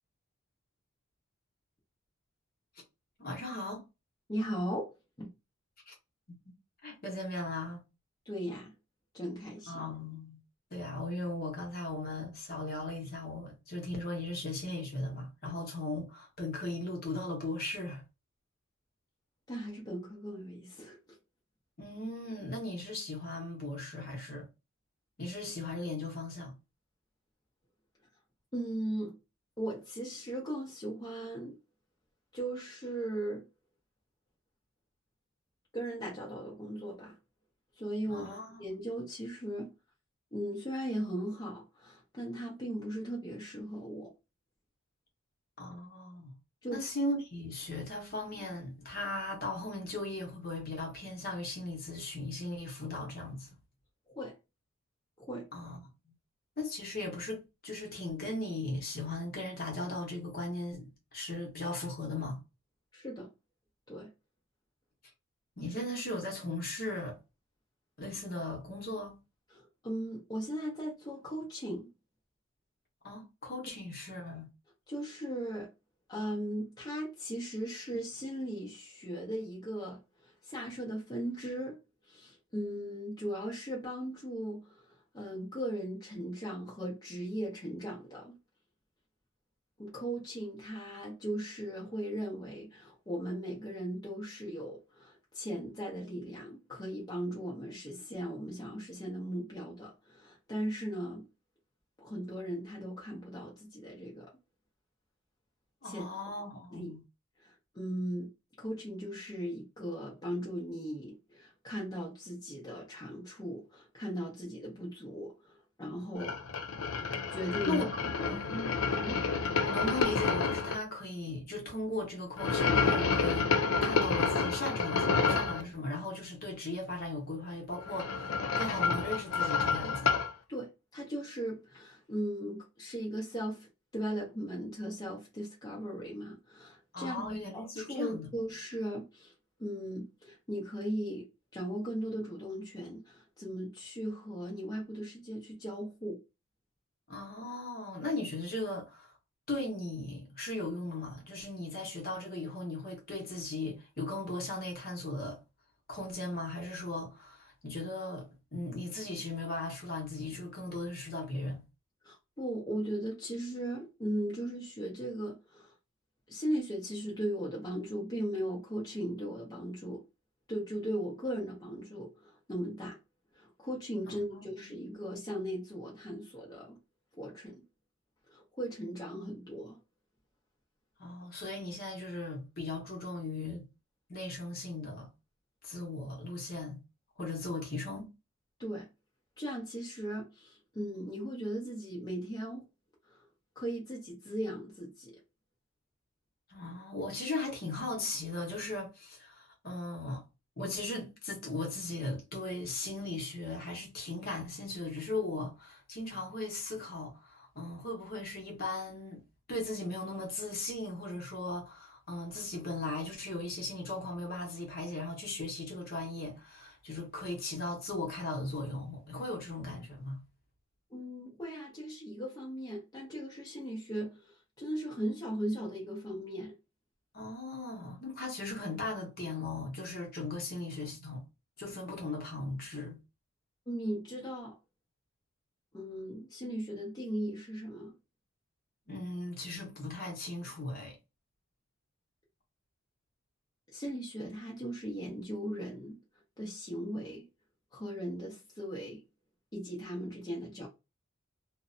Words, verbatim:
晚上好，你好。又见面啦。对呀，真开心。嗯，对呀，我因为我刚才我们小聊了一下，我就听说你是学心理学的嘛，然后从本科一路读到了博士。但还是本科更有意思。嗯，那你是喜欢博士还是你是喜欢这个研究方向？嗯，我其实更喜欢就是跟人打交道的工作吧，所以我觉得啊？研究其实，嗯，虽然也很好，但它并不是特别适合我。哦，那就心理学它方面，它到后面就业会不会比较偏向于心理咨询、心理辅导这样子？会会。啊？那其实也不是，就是挺跟你喜欢跟人打交道这个观念是比较符合的嘛。是的，对。你现在是有在从事类似的工作？嗯，我现在在做 coaching。哦，coaching 是。就是，嗯，它其实是心理学的一个下设的分支，嗯，主要是帮助，嗯，个人成长和职业成长的。coaching 它就是会认为我们每个人都是有潜在的力量，可以帮助我们实现我们想要实现的目标的。但是呢，很多人他都看不到自己的这个潜哦。力。嗯，coaching 就是一个帮助你看到自己的长处，看到自己的不足，然后决定。那我我能不能理解为，就是他可以，就是通过这个 coaching，然后我可以看到我自己擅长的是什么，不擅长的是什么，然后就是对职业发展有规划，也包括更好的能认识自己这个样子。对，它就是，嗯，是一个 self development、self discovery 嘛。这样哦，有的点类似于这好处样的。就是，嗯，你可以掌握更多的主动权，怎么去和你外部的世界去交互。哦，那你觉得这个对你是有用的吗？就是你在学到这个以后，你会对自己有更多向内探索的空间吗？还是说你觉得，嗯，你自己其实没有办法疏导你自己，就是更多的是疏导别人？不，我觉得其实，嗯，就是学这个心理学，其实对于我的帮助，并没有 coaching 对我的帮助，对，就对我个人的帮助那么大。coaching 真的就是一个向内自我探索的过程，会成长很多。哦，所以你现在就是比较注重于内生性的自我路线或者自我提升。对，这样其实，嗯，你会觉得自己每天可以自己滋养自己。啊，我其实还挺好奇的，就是，嗯，我其实自我自己对心理学还是挺感兴趣的，只是我经常会思考，嗯，会不会是一般对自己没有那么自信，或者说，嗯，自己本来就是有一些心理状况没有办法自己排解，然后去学习这个专业，就是可以起到自我开导的作用，会有这种感觉吗？嗯，会啊，这个是一个方面，但这个是心理学真的是很小很小的一个方面。哦，那它其实是个很大的点咯，就是整个心理学系统就分不同的旁支。你知道，嗯，心理学的定义是什么？嗯，其实不太清楚诶。心理学它就是研究人的行为和人的思维以及他们之间的交。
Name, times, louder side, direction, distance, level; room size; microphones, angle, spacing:
voice 1, 3.2-3.8 5.9-6.0 6.3-6.4 6.8-7.8 9.7-10.4 10.7-18.0 21.8-24.5 25.2-26.5 38.1-38.6 45.6-46.3 46.7-53.5 55.5-56.1 56.6-62.4 65.6-67.2 68.0-69.2 73.0-74.5 105.8-107.0 116.1-116.3 117.7-117.9 118.2-118.7 119.6-130.1 136.9-138.3 147.1-149.1 149.5-155.4 155.9-161.6 174.3-174.7 181.0-183.7 184.1-185.1 185.6-186.8 187.2-188.1 196.5-200.2 200.6-209.2 209.5-220.2 227.1-231.2 231.6-233.0 238.9-241.0, left 2 dB, 45° left, 0.9 m, -38 dB
voice 2, 4.3-4.9 5.2-5.3 8.3-8.7 9.1-9.9 19.5-21.0 28.5-29.2 29.6-31.6 32.3-33.4 35.7-37.1 37.8-39.7 40.3-44.1 46.6-46.8 54.1-54.4 55.2-55.5 62.9-63.3 63.9-64.1 69.5-71.9 74.9-75.7 76.1-81.8 82.1-88.4 89.8-101.2 102.0-104.3 105.8-106.1 106.7-106.9 107.4-108.3 108.6-116.3 117.3-117.8 118.3-118.4 118.8-119.2 130.5-133.7 133.9-139.3 139.6-141.3 141.5-146.2 162.0-165.7 166.3-170.0 170.5-173.0 173.3-176.8 177.2-177.6 178.3-179.8 188.6-188.9 189.4-192.6 193.1-193.2 193.6-195.2 220.9-226.5 233.7-234.6 235.7-237.9 243.7-246.0 246.4-247.3 247.7-249.0 249.5-250.7, equal, 20° left, 0.7 m, -38 dB
sound 1, 116.2-120.7 122.4-125.6 127.7-130.3, left 5 dB, 75° left, 0.4 m, -29 dB
2.5 x 2.1 x 2.6 m
head